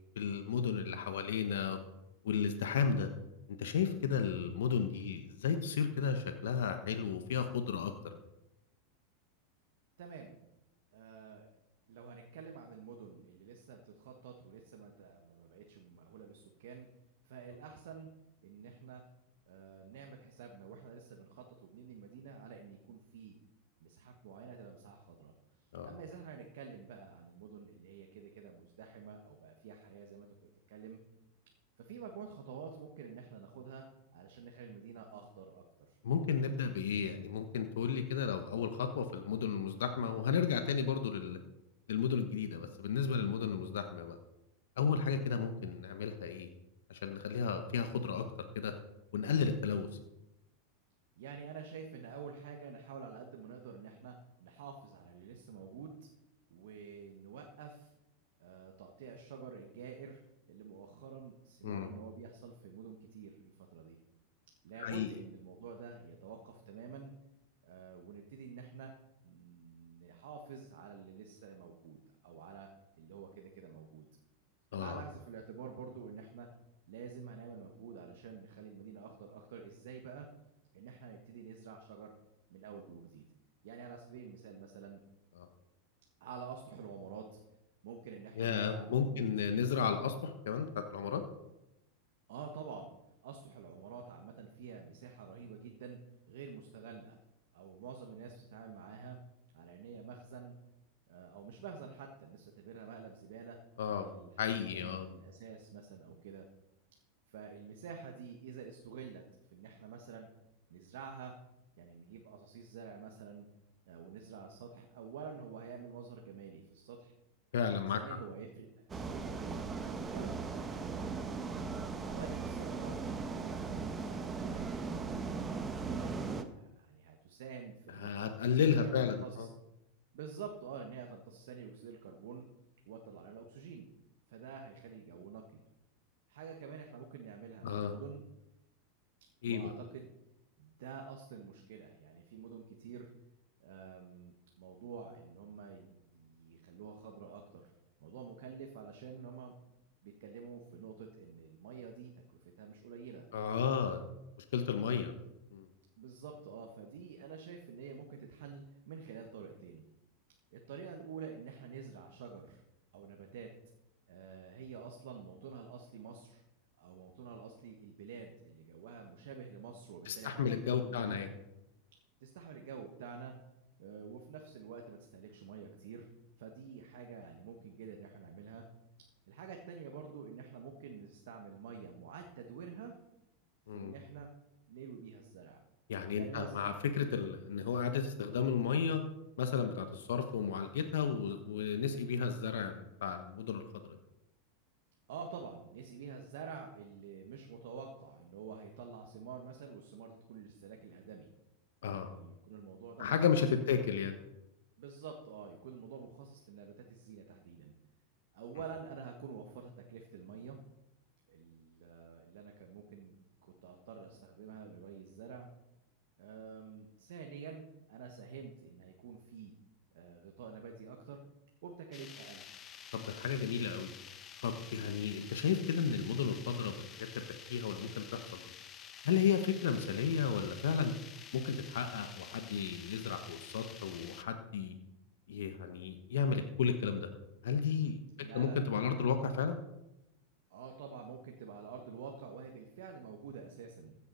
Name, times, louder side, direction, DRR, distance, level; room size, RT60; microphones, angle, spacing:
voice 1, 0.2-1.8 2.2-3.1 3.6-8.1 25.7-25.9 36.0-41.4 41.9-44.2 44.8-46.5 46.9-48.2 48.5-48.7 49.1-49.9 61.6-61.9 64.8-65.1 74.7-75.0 85.4-85.5 88.4-91.2 103.8-104.1 104.4-105.1 117.5-118.0 127.9-129.5 137.6-137.9 139.4-139.7 153.3-154.0 154.5-155.1 155.5-155.7 170.1-171.3 183.7-183.9 185.9-189.0 189.4-193.6 193.9-194.0 201.8-202.1 203.0-204.2 222.9-223.9 224.4-227.1 227.5-228.4 229.0-230.9 231.3-234.7 235.3-237.1 237.4-238.0 238.3-239.6, left 7 dB, 75° left, 7 dB, 1.2 m, -33 dB
voice 2, 10.0-10.4 10.9-11.5 11.9-16.9 17.2-18.1 18.4-19.0 19.5-23.3 23.8-25.3 25.6-30.3 30.7-31.0 31.8-33.9 34.1-36.0 51.2-56.1 56.5-57.9 58.4-60.2 60.5-64.0 64.6-67.1 67.6-68.9 69.2-72.7 73.0-74.1 74.8-76.5 76.9-80.3 80.7-82.1 82.5-83.3 83.6-85.0 86.2-87.4 87.8-89.2 92.3-92.9 93.2-96.0 96.3-97.2 97.5-99.2 99.5-100.5 101.1-103.6 103.9-106.5 107.3-109.2 109.5-110.3 110.7-111.3 111.8-113.5 113.9-117.1 117.9-121.6 122.0-124.6 125.0-128.3 128.7-129.5 130.1-132.4 132.9-133.9 134.3-135.6 136.3-138.2 139.4-140.1 140.6-143.1 143.6-147.7 148.0-149.5 150.0-153.2 156.0-159.8 160.5-162.6 162.9-163.5 164.1-166.4 166.8-171.2 172.2-173.3 173.8-176.1 176.4-178.6 179.3-182.9 183.7-184.3 184.7-185.6 186.1-186.7 195.1-201.3 201.9-203.8 204.8-207.7 208.3-210.6 211.3-213.2 213.4-215.5 216.2-217.6 217.9-219.5 219.9-221.2 221.6-222.5 238.1-238.6 240.5-243.9, right 6 dB, 70° right, 3 dB, 1.6 m, -49 dB
sound 1, 118.9-126.4, right 4 dB, 20° right, 1.4 m, -38 dB
sound 2, 221.9-234.2, left 8 dB, 35° left, 1.1 m, -51 dB
15.0 x 7.1 x 5.5 m, 0.91 s
hypercardioid pair, 100°, 0 cm